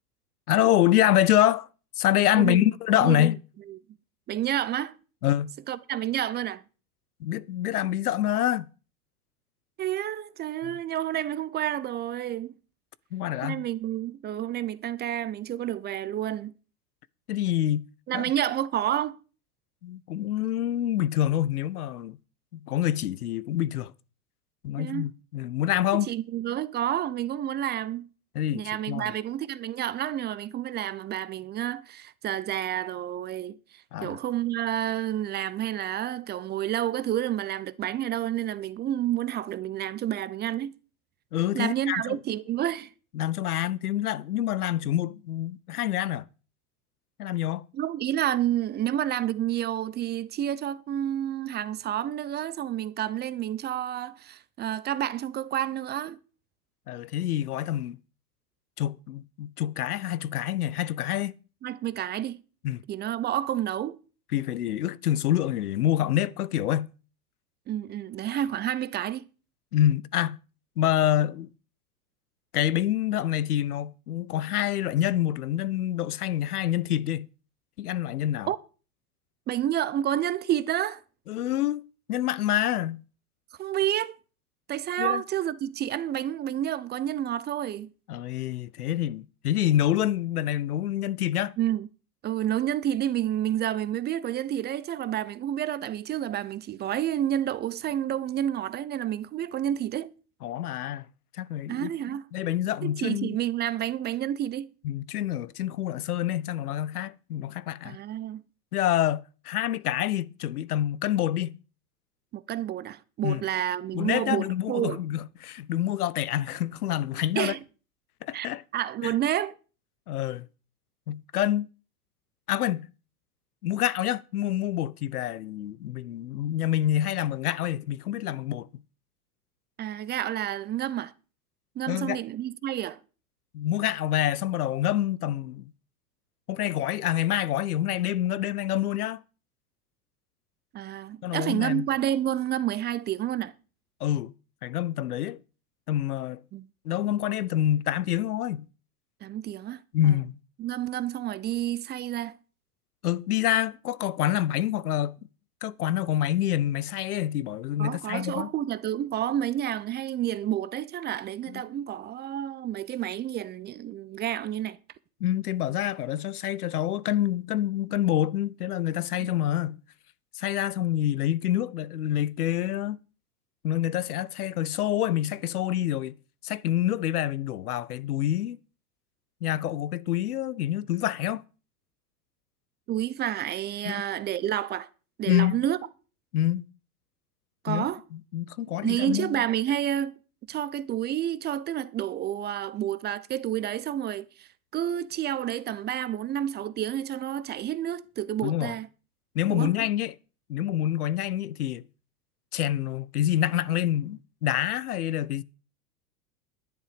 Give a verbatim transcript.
Alo, đi làm về chưa? Sang đây ăn bánh Ừ. đậm này. Ừ. Bánh nhậm á? Ờ, Sao cậu biết làm bánh nhậm luôn à? biết biết làm bánh đậm mà. Thế á? Trời ơi, nhưng mà hôm nay mình không qua được rồi. Không qua được Hôm nay à? mình ừ, hôm nay mình tăng ca, mình chưa có được về luôn. Thế thì Làm ờ, bánh nhậm có khó không? cũng bình thường thôi. Nếu mà có người chỉ thì cũng bình thường. Thế Nói á? chung ừ, muốn làm Thế không? chị mình với có, mình cũng muốn làm. Thế thì Nhà chỉ mình, bà cho. mình cũng thích ăn bánh nhậm lắm, nhưng mà mình không biết làm, mà bà mình ờ, giờ già rồi, kiểu À, không ờ, làm hay là kiểu ngồi lâu cái thứ rồi mà làm được bánh ở đâu, nên là mình cũng muốn học để mình làm cho bà mình ăn ấy. ừ thế thì Làm như làm nào cho đấy chị mình với. làm cho bà ăn. Thế làm nhưng mà làm chỉ một hai người ăn à? Hay làm nhiều không? Không, ý là nếu mà làm được nhiều thì chia cho ừm, hàng xóm nữa, xong rồi mình cầm lên mình cho ờ, các bạn trong cơ quan nữa. Ờ, thế thì gói tầm chục chục cái, hai chục cái nhỉ, hai chục cái đi. Hai mươi cái đi Ừ. thì nó bỏ công nấu. Vì phải để ước chừng số lượng để mua gạo nếp các kiểu ấy. Ừ, ừ. Đấy, hai khoảng hai mươi cái đi. Ừ. À, mà cái bánh đậm này thì nó cũng có hai loại nhân, một là nhân đậu xanh, hai là nhân thịt đi. Thích ăn loại nhân nào? Ố, bánh nhợm có nhân thịt á? Ừ, nhân mặn mà. Không biết tại sao, Yeah. trước giờ thì chỉ ăn bánh bánh nhợm có nhân ngọt thôi. Ơi, thế thì thế thì nấu luôn, đợt này nấu nhân thịt nhá. Ừ. Ừ, nấu nhân thịt đi, mình mình giờ mình mới biết có nhân thịt đấy, chắc là bà mình cũng không biết đâu, tại vì trước giờ bà mình chỉ gói nhân đậu xanh đâu nhân ngọt đấy, nên là mình không biết có nhân thịt đấy. Có mà, chắc là À ít. thế hả? Đây bánh Thế dặm chỉ chỉ chuyên mình làm bánh bánh nhân thịt đi. ừ, chuyên ở trên khu Lạng Sơn này, chắc nó nó khác, nó khác lạ. À, Bây giờ hai mươi cái thì chuẩn bị tầm cân bột đi. một cân bột à? Ừ. Bột là Bột mình nếp mua nhá, bột đừng mua khô. đừng mua gạo tẻ không làm được bánh đâu đấy. À, bột nếp. Ờ, một cân. À quên, mua gạo nhá, mua mua bột thì về thì mình nhà mình thì hay làm bằng gạo ấy, mình không biết làm bằng bột. À, gạo là ngâm à? Ngâm Ừ, xong gạo, định đi xay à? mua gạo về xong bắt đầu ngâm tầm hôm nay gói à ngày mai gói thì hôm nay đêm đêm nay ngâm luôn nhá. À, Cho đã nó phải ngâm mềm. qua đêm luôn, ngâm mười hai tiếng luôn à? Ừ, phải ngâm tầm đấy, tầm ờ, đâu ngâm qua đêm tầm tám tiếng thôi. Tám tiếng á? Ừ. Ờ, ngâm ngâm xong rồi đi xay ra. Ừ, đi ra có, có quán làm bánh hoặc là các quán nào có máy nghiền máy xay ấy thì bảo người ta có có xay chỗ cho. khu nhà tớ cũng có mấy nhà hay nghiền bột đấy, chắc là ở đấy người ta cũng có mấy cái máy nghiền những gạo như này. Ừ, thì bảo ra bảo là cho xay cho cháu cân cân cân bột, thế là người ta xay cho mà xay ra xong thì lấy cái nước để, lấy cái người ta sẽ xay cái xô ấy, mình xách cái xô đi rồi xách cái nước đấy về mình đổ vào cái túi. Nhà cậu có cái túi ờ, kiểu như túi vải không? Túi vải Ừ. à, để lọc à? Để Ừ. lọc nước. Ừ. Nếu Có. không có thì Thì sao trước nhá. bà mình hay ờ, cho cái túi, cho tức là đổ à, bột vào cái túi đấy, xong rồi cứ treo đấy tầm ba bốn năm sáu tiếng để cho nó chảy hết nước từ cái bột Đúng rồi, ra. nếu mà Đúng muốn không? nhanh ấy, nếu mà muốn gói nhanh ấy thì chèn cái gì nặng nặng lên, đá hay là cái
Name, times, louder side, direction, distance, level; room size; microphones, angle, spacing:
voice 1, 0.5-1.7 2.0-3.4 5.2-5.5 7.2-8.7 10.6-10.7 13.1-13.6 17.3-17.9 18.1-18.2 19.8-22.2 22.5-23.9 24.6-26.1 28.3-29.1 33.9-34.2 41.3-42.2 43.1-46.3 47.2-47.7 56.9-58.0 58.8-61.3 62.6-62.8 64.3-66.9 69.7-70.4 70.8-71.5 72.5-77.3 77.8-78.5 81.3-81.8 82.1-83.0 85.0-85.2 88.1-91.5 100.4-101.1 101.4-101.9 102.3-103.4 104.8-108.0 108.7-111.6 113.2-113.4 113.9-117.6 118.2-118.6 119.0-119.1 120.1-120.5 121.1-121.7 122.5-122.9 123.6-128.7 131.9-132.2 133.5-135.7 136.5-139.2 141.2-141.8 144.0-144.3 144.6-145.4 145.9-146.4 146.8-148.7 149.9-150.4 153.0-155.2 155.6-158.5 161.5-161.6 165.2-169.8 170.3-173.0 173.6-176.2 176.4-178.6 179.4-181.4 183.8-184.0 185.3-185.6 186.3-186.6 187.7-189.4 198.4-198.7 199.3-200.1 200.5-201.8 202.5-205.4, left 12 dB, 80° left, 0.8 m, -27 dB
voice 2, 3.0-3.3 3.7-3.8 4.3-4.9 5.7-6.6 9.8-12.5 13.4-16.5 18.1-19.2 24.8-25.0 25.9-28.1 28.5-40.7 41.5-42.9 47.7-56.2 61.6-62.4 62.9-64.0 67.7-69.3 78.5-78.6 79.5-81.0 83.6-84.2 84.7-87.9 91.6-91.9 92.2-100.1 101.7-102.2 102.8-104.7 107.8-108.4 112.3-115.0 117.4-117.6 118.3-119.6 129.8-131.1 131.8-133.0 140.7-143.5 146.5-146.7 149.2-150.1 150.6-152.4 157.8-164.8 169.2-169.3 182.9-184.9 185.2-185.8 187.6-188.0 188.8-190.1 190.5-198.9 199.5-199.7, right 11 dB, 25° right, 0.6 m, -29 dB
11.0 x 10.0 x 5.0 m
hypercardioid pair, 100°, 44 cm